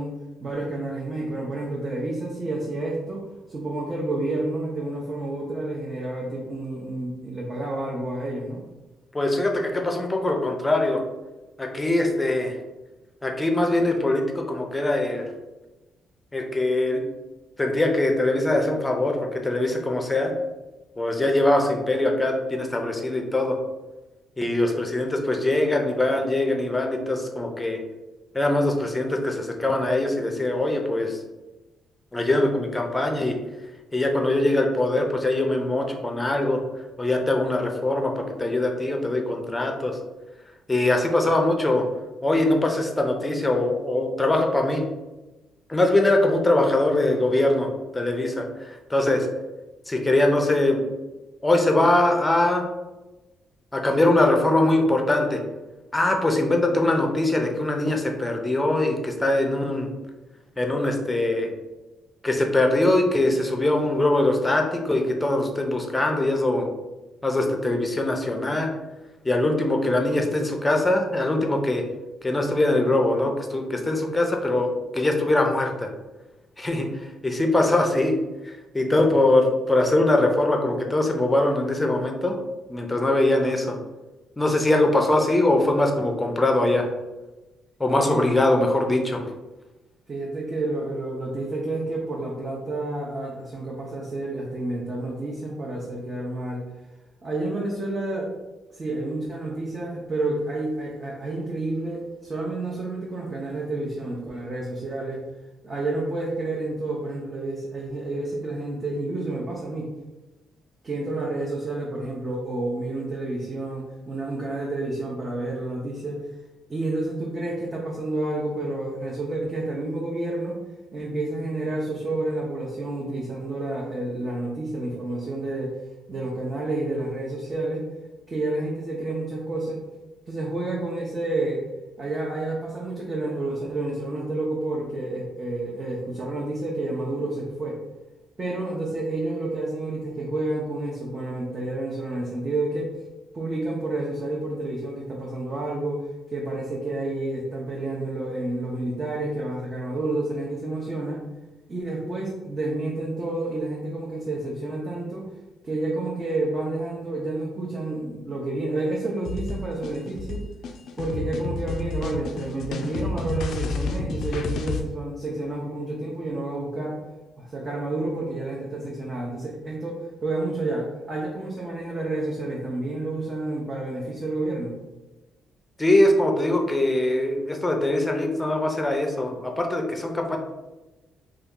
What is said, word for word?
varios canales médicos. Por ejemplo, Televisa sí hacía esto, supongo que el gobierno de una forma u otra le generaba tipo un, un, le pagaba algo a ellos, ¿no? Pues fíjate que aquí pasa un poco lo contrario. Aquí, este, aquí más bien el político como que era el, el que sentía que Televisa le hacía un favor, porque Televisa como sea, pues ya llevaba su imperio acá bien establecido y todo. Y los presidentes pues llegan y van, llegan y van, y entonces como que eran más los presidentes que se acercaban a ellos y decían, oye, pues ayúdame con mi campaña, y, y ya cuando yo llegue al poder, pues ya yo me mocho con algo, o ya te hago una reforma para que te ayude a ti, o te doy contratos. Y así pasaba mucho, oye, no pases esta noticia, o, o trabaja para mí. Más bien era como un trabajador del gobierno, Televisa. Entonces, si quería, no sé, hoy se va a, a cambiar una reforma muy importante. Ah, pues invéntate una noticia de que una niña se perdió y que está en un, en un, este, que se perdió y que se subió a un globo aerostático y que todos lo estén buscando, y eso, hazlo este, televisión nacional. Y al último que la niña esté en su casa, al último que, que no estuviera en el globo, ¿no? Que, estu, que esté en su casa, pero que ya estuviera muerta. Y sí pasó así. Y todo por, por hacer una reforma, como que todos se bobaron en ese momento, mientras no veían eso. No sé si algo pasó así o fue más como comprado allá, o más obligado, mejor dicho. Fíjate que lo, lo, lo triste que es que por la plata son capaces de hacer, hasta inventar noticias para hacer quedar mal. Allá en Venezuela sí hay muchas noticias, pero hay, hay, hay increíble, solamente, no solamente con los canales de televisión, con las redes sociales. Allá no puedes creer en todo. Por ejemplo, hay veces, hay, hay veces que la gente, incluso me pasa a mí, que entro a las redes sociales, por ejemplo, o miro en televisión, una, un canal de televisión para ver las noticias, y entonces tú crees que está pasando algo, pero resulta que hasta el mismo gobierno empieza a generar zozobra en la población utilizando la, la noticia, la información de, de los canales y de las redes sociales, que ya la gente se cree muchas cosas. Entonces juega con ese... Allá, allá pasa mucho que los, los venezolanos están locos porque eh, eh, escucharon la noticia de que ya Maduro se fue. Pero entonces ellos lo que hacen ahorita es que juegan con eso, con la mentalidad venezolana, en el sentido de que publican por redes sociales y por televisión que está pasando algo, que parece que ahí están peleando en, lo, en los militares, que van a sacar a Maduro, entonces la gente se emociona y después desmienten todo, y la gente como que se decepciona tanto que ya como que van dejando, ya no escuchan lo que viene. Eso lo utilizan para su beneficio, porque ya como que van viendo, vale, me entendieron, ahora la seccioné, y yo seccionado por mucho tiempo y yo no voy a buscar sacar a Maduro porque ya la gente está seccionada. Entonces esto lo veo mucho allá. ¿Allá cómo se manejan las redes sociales? ¿También lo usan para el beneficio del gobierno? Sí, es como te digo que esto de Televisa Leaks nada más era eso. Aparte de que son campañas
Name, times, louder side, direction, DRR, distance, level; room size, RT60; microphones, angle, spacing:
voice 1, 0.0-8.6 88.1-88.5 90.1-96.6 97.2-98.3 98.7-105.2 105.6-109.9 110.8-116.2 116.7-120.6 120.9-125.7 126.1-127.9 128.3-129.8 130.3-131.6 132.0-137.8 138.4-142.9 143.3-151.2 151.7-155.3 155.6-160.4 161.0-167.0 167.4-174.8, right 2 dB, 30° right, -3 dB, 0.6 m, -30 dB
voice 2, 9.1-11.0 11.6-12.6 13.2-15.3 16.3-17.0 17.6-20.3 21.0-23.6 24.4-27.8 28.3-31.2 32.1-33.4 33.9-36.6 37.0-40.0 40.7-41.9 42.2-44.8 45.7-49.3 49.9-50.9 51.4-52.7 53.7-55.4 55.9-59.9 60.6-61.5 62.2-66.7 67.2-68.7 69.2-71.8 72.2-75.9 76.6-78.2 78.4-82.4 82.7-83.8 84.4-86.9 87.8-89.2 175.8-180.4, left 1 dB, 15° left, 2 dB, 0.6 m, -22 dB
sound 1, 159.3-164.8, left 3 dB, 75° left, 0.3 m, -30 dB
2.7 x 2.3 x 3.6 m, 1.1 s
cardioid pair, 90°, 0 cm